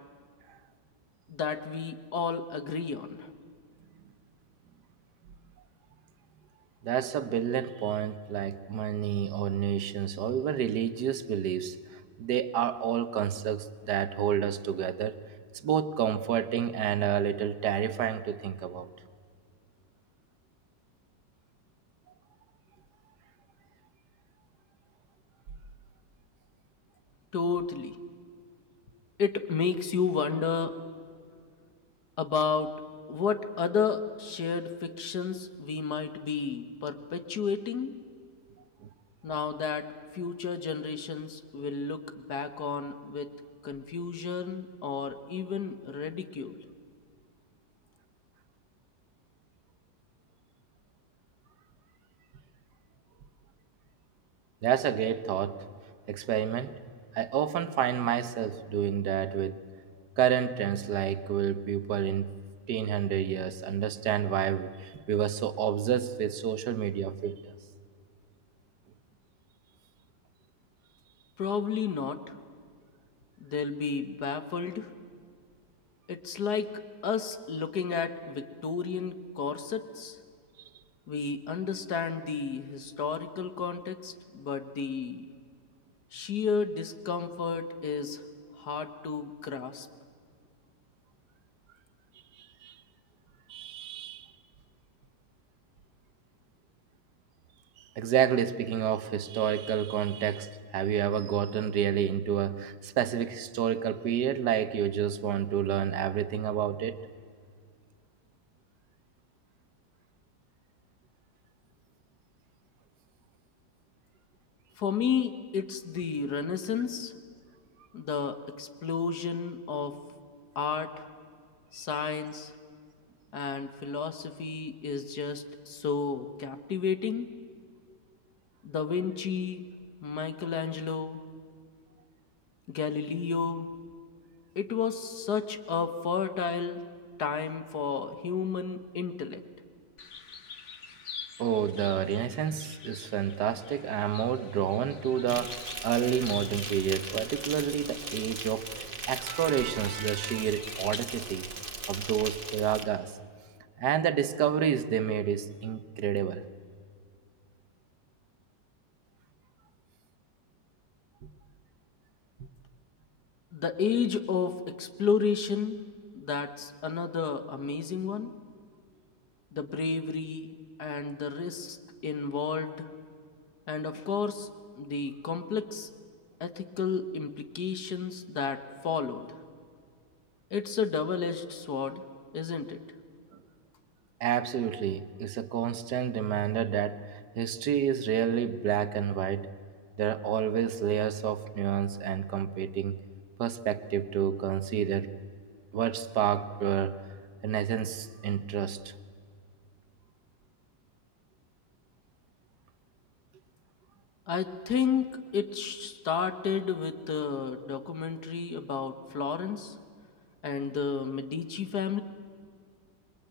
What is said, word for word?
that we all agree on. That's a brilliant point, like money or nations or even religious beliefs. They are all constructs that hold us together. It's both comforting and a little terrifying to think about. Totally. It makes you wonder about what other shared fictions we might be perpetuating now that future generations will look back on with confusion or even ridicule. That's a great thought experiment. I often find myself doing that with current trends like will people in fifteen hundred years understand why we were so obsessed with social media filters? Probably not. They'll be baffled. It's like us looking at Victorian corsets. We understand the historical context, but the sheer discomfort is hard to grasp. Exactly, speaking of historical context, have you ever gotten really into a specific historical period like you just want to learn everything about it? For me, it's the Renaissance, the explosion of art, science, and philosophy is just so captivating. Da Vinci, Michelangelo, Galileo. It was such a fertile time for human intellect. Oh, the Renaissance is fantastic. I am more drawn to the early modern period, particularly the age of explorations, the sheer audacity of those piragas, and the discoveries they made is incredible. The age of exploration, that's another amazing one. The bravery and the risk involved, and of course, the complex ethical implications that followed. It's a double edged sword, isn't it? Absolutely. It's a constant reminder that history is rarely black and white. There are always layers of nuance and competing perspective to consider. What sparked your Renaissance interest? I think it started with a documentary about Florence and the Medici family.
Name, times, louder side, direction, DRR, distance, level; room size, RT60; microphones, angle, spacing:
voice 1, 1.3-3.3 27.3-28.0 29.2-30.7 32.2-32.7 33.1-38.0 39.2-39.9 40.1-43.3 43.6-46.6 71.4-72.4 73.4-74.9 76.1-76.7 77.0-80.2 81.1-85.3 86.1-88.2 88.6-89.9 114.8-117.1 117.9-120.0 120.6-121.1 121.7-122.5 123.3-127.3 128.6-129.7 130.0-131.2 132.7-133.7 134.6-136.8 137.2-139.4 163.5-165.8 166.1-168.3 169.5-171.8 172.0-172.9 173.7-174.5 174.8-175.9 176.4-179.3 180.5-182.0 182.3-182.8 204.3-209.8 210.4-212.0, left 6 dB, 60° left, 11 dB, 1.8 m, -32 dB
voice 2, 6.8-15.1 15.6-18.9 38.8-38.9 54.6-55.6 56.1-56.7 57.1-59.6 60.2-62.3 62.7-67.5 92.4-92.8 93.5-94.3 97.8-107.0 141.4-151.5 151.9-153.1 153.8-156.4 184.2-189.5 190.0-193.0 193.4-195.1 195.7-197.0 197.4-198.9, right 9 dB, 65° right, 12 dB, 1.5 m, -29 dB
sound 1, 140.0-151.0, left 6 dB, 45° left, 1.4 m, -46 dB
Insect, 145.3-152.8, right 3 dB, 30° right, 1.9 m, -39 dB
27.0 x 22.5 x 9.1 m, 2.1 s
omnidirectional pair, 2.0 m